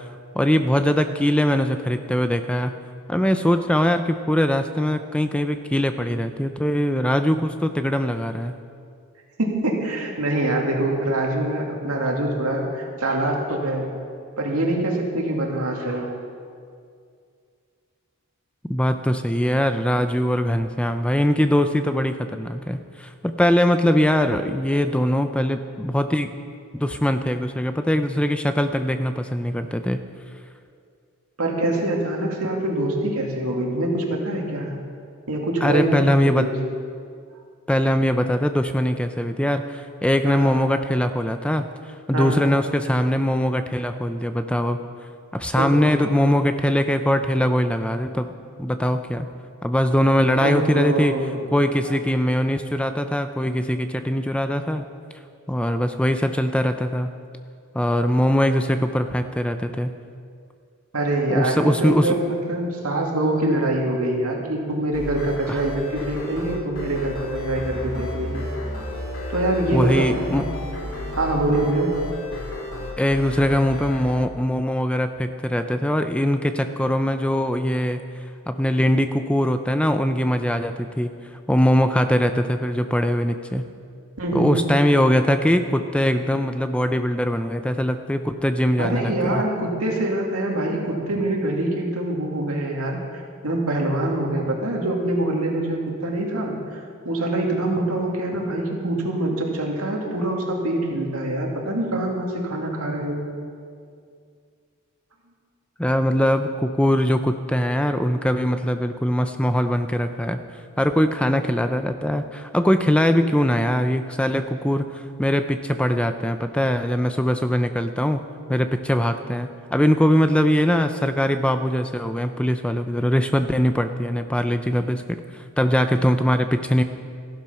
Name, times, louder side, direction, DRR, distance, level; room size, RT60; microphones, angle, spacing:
voice 1, 0.3-2.7 3.1-8.5 18.7-26.3 26.7-30.0 35.6-36.5 37.7-41.7 42.1-44.8 45.3-48.3 48.6-49.3 49.6-51.2 51.5-54.8 55.5-57.1 57.7-59.9 61.3-62.2 65.5-65.6 69.7-70.5 73.0-78.0 78.5-81.1 81.5-83.6 84.3-89.4 105.8-110.4 110.8-118.2 118.5-125.2 125.6-126.8, equal, 5° left, 8 dB, 0.5 m, -21 dB
voice 2, 9.4-13.9 14.4-16.1 31.4-34.7 35.3-36.5 40.2-40.6 42.1-42.5 45.6-46.2 50.4-51.4 51.8-51.9 60.9-68.5 69.3-70.3 71.2-72.0 84.2-84.7 88.8-103.3, right 1 dB, 85° right, 0 dB, 2.4 m, -24 dB
sound 1, 64.9-74.0, left 1 dB, 70° left, 2.6 m, -32 dB
15.0 x 12.0 x 5.7 m, 2.2 s
head